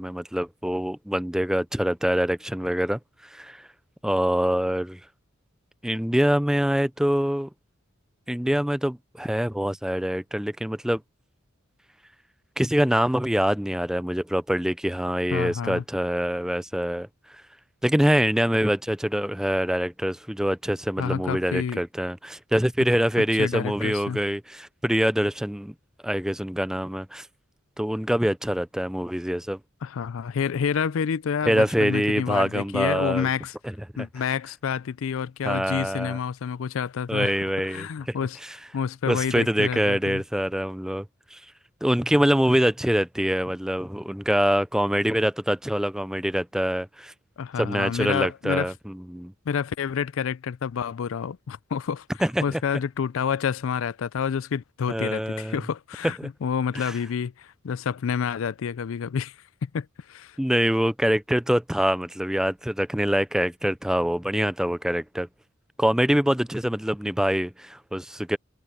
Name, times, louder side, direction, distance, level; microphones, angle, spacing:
voice 1, 0.0-3.7 4.0-5.0 5.8-7.5 8.3-11.0 12.6-17.1 17.8-25.7 26.0-27.3 27.8-29.6 31.5-33.3 33.6-33.7 35.4-36.2 37.1-38.2 38.4-38.6 39.1-41.1 41.3-41.4 41.8-47.1 47.6-49.3 52.2-52.6 54.9-55.6 56.2-56.3 56.8-56.9 60.4-65.3 65.8-68.4, equal, 5° right, 0.5 m, -25 dB
voice 2, 15.3-15.8 21.0-21.8 23.4-24.2 29.8-33.5 34.0-37.3 37.7-38.4 38.7-40.2 47.4-48.7 49.5-52.0 52.4-59.3 59.7-60.4, left 7 dB, 80° left, 0.4 m, -28 dB
head